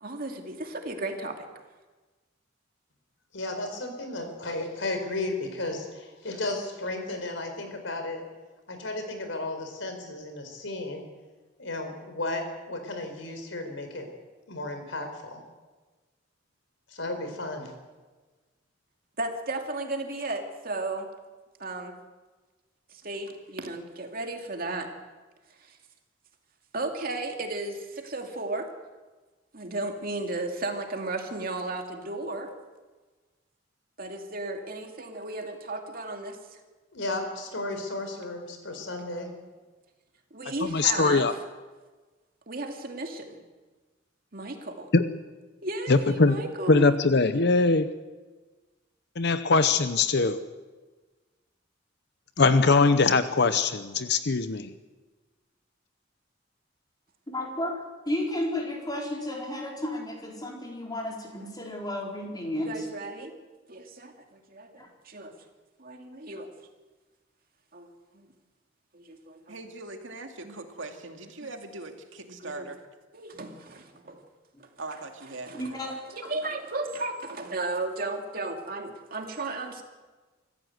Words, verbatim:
All those would be, this would be a great topic. Yeah, that's something that I, I agree, because it does strengthen, and I think about it, I try to think about all the senses in a scene, you know, what, what can I use here to make it more impactful? So that would be fun. That's definitely going to be it. So um, stay, you know, get ready for that. Okay, it is six oh four. I don't mean to sound like I'm rushing you all out the door. But is there anything that we haven't talked about on this? Yeah, story sorcerers for Sunday. We I put my have, story up. We have a submission. Michael. Yep. Yay, yep, I put, Michael. put it up today. Yay. I'm going to have questions too. I'm going to have questions. Excuse me. Michael, you can put your questions ahead of time if it's something you want us to consider while reading it. You guys ready? Yes, sir. Where'd you have that? She left. Why do you leave? He left. Um, hey, Julie, can I ask you a quick question? Did you ever do a Kickstarter? Oh, I thought you had. No, give me my book. No, don't, don't. I'm, I'm trying. I'm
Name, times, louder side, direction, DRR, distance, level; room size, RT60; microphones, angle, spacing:
voice 1, 0.0-1.4 19.2-21.1 21.6-22.0 22.9-24.9 25.6-25.8 26.7-28.7 29.5-32.5 34.0-36.4 40.3-41.4 42.5-43.4 44.3-44.9 45.6-46.9 62.5-63.3 63.7-65.3 65.8-66.5 67.7-67.9 68.1-68.3 68.9-69.6 70.4-70.5 72.3-72.7 73.1-74.2 74.6-74.7 75.5-75.6 76.1-79.8, right 2 dB, 50° right, 3 dB, 2.5 m, -34 dB
voice 2, 3.3-8.2 8.7-11.0 11.6-14.1 14.5-15.4 16.9-17.7 36.9-39.3, left 2 dB, 80° left, 5 dB, 4.5 m, -34 dB
voice 3, 40.6-41.3 44.9-45.1 45.9-46.4 46.7-47.9 49.2-50.4 52.4-54.7, left 3 dB, 60° left, 11 dB, 0.8 m, -21 dB
voice 4, 57.3-57.7 58.1-62.9 64.8-64.9 75.5-76.0, left 1 dB, 20° left, -1 dB, 4.3 m, -32 dB
voice 5, 69.5-72.9 74.8-75.8, right 2 dB, 80° right, 5 dB, 2.3 m, -41 dB
25.0 x 14.5 x 8.0 m, 1.3 s
head